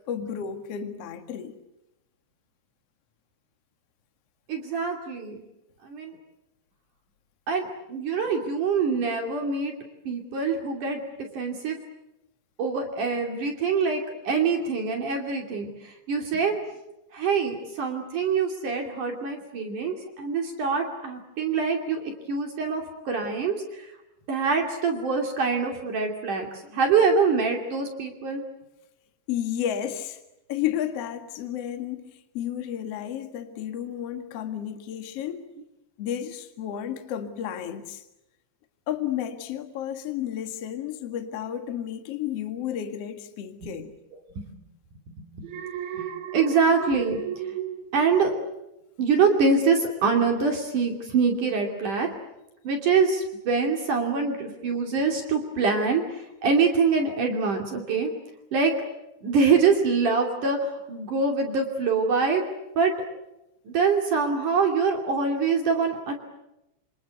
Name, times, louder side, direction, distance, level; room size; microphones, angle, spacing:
voice 1, 0.1-1.6 29.3-30.2 30.5-35.5 36.0-38.0 38.9-43.9, left 10 dB, 50° left, 2.1 m, -32 dB
voice 2, 4.5-5.4 5.8-6.1 7.5-9.7 10.1-11.0 11.3-11.8 12.6-16.6 17.1-23.9 24.3-28.4 43.6-43.7 44.4-44.5 46.0-46.1 46.3-47.6 47.9-48.3 49.0-52.1 52.6-58.1 58.5-58.7 59.2-62.4 62.8-62.9 63.7-66.1, right 5 dB, 50° right, 3.9 m, -24 dB
Alarm, 45.4-48.8 49.1-49.5, right 10 dB, 65° right, 3.2 m, -35 dB
27.5 x 26.5 x 8.1 m
omnidirectional pair, 5.1 m